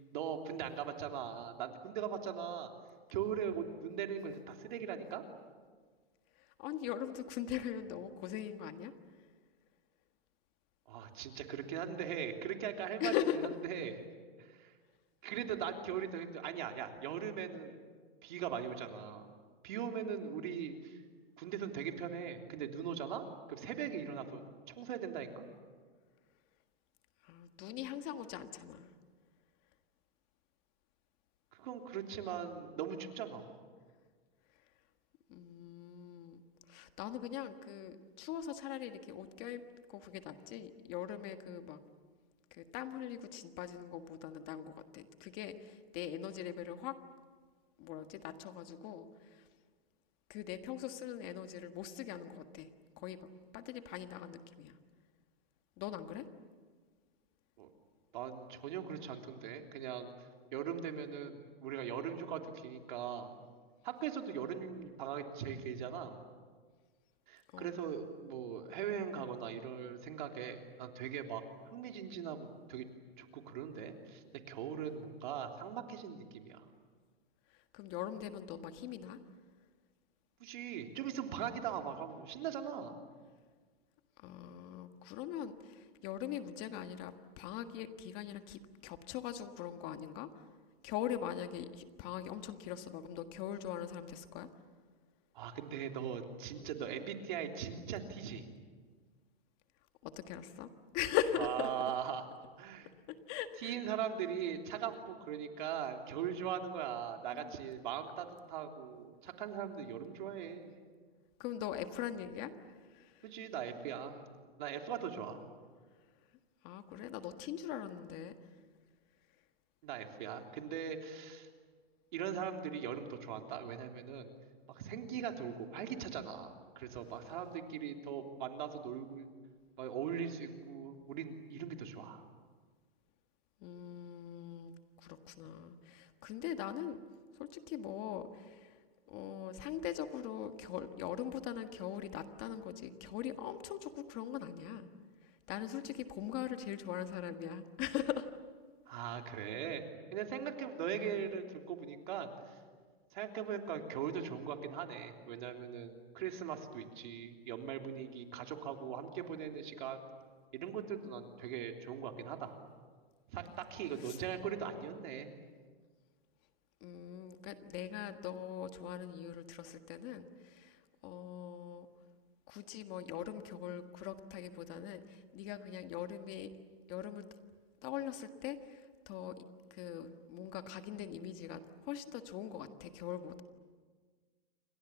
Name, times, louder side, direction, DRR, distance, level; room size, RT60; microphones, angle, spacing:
voice 1, 0.1-2.7 3.1-5.2 10.9-13.1 13.6-14.0 14.4-14.7 15.2-17.8 18.2-19.3 19.6-21.0 21.4-25.4 31.5-33.5 57.6-57.7 58.1-60.1 60.5-63.3 63.8-66.2 67.3-72.9 73.2-76.7 80.4-82.9 95.3-98.4 101.4-102.3 102.6-102.9 103.6-110.7 113.2-114.3 114.6-115.4 119.8-121.5 122.1-124.3 124.7-126.5 126.7-129.3 129.8-132.2 148.9-149.8 150.1-152.6 153.1-160.0 160.5-162.6 163.3-165.3, right 8 dB, 50° right, 4 dB, 3.3 m, -40 dB
voice 2, 6.6-8.9 13.0-13.4 27.2-28.9 35.3-36.4 36.7-39.6 39.9-41.8 42.5-47.0 47.8-49.4 50.3-52.7 53.0-53.2 53.5-54.7 55.8-56.2 67.5-67.8 77.7-79.2 84.2-90.3 90.8-94.5 100.0-101.7 103.3-103.7 107.3-107.5 111.4-113.2 116.6-118.3 133.6-134.7 135.0-137.0 137.4-138.8 139.1-144.9 145.5-148.3 150.9-151.2 164.0-164.2 166.8-171.9 172.5-176.5 176.9-177.2 177.8-179.3 179.7-183.4, left 10 dB, 30° left, 8 dB, 1.6 m, -41 dB
29.0 x 25.0 x 7.3 m, 1.5 s
hypercardioid pair, 155°, 30 cm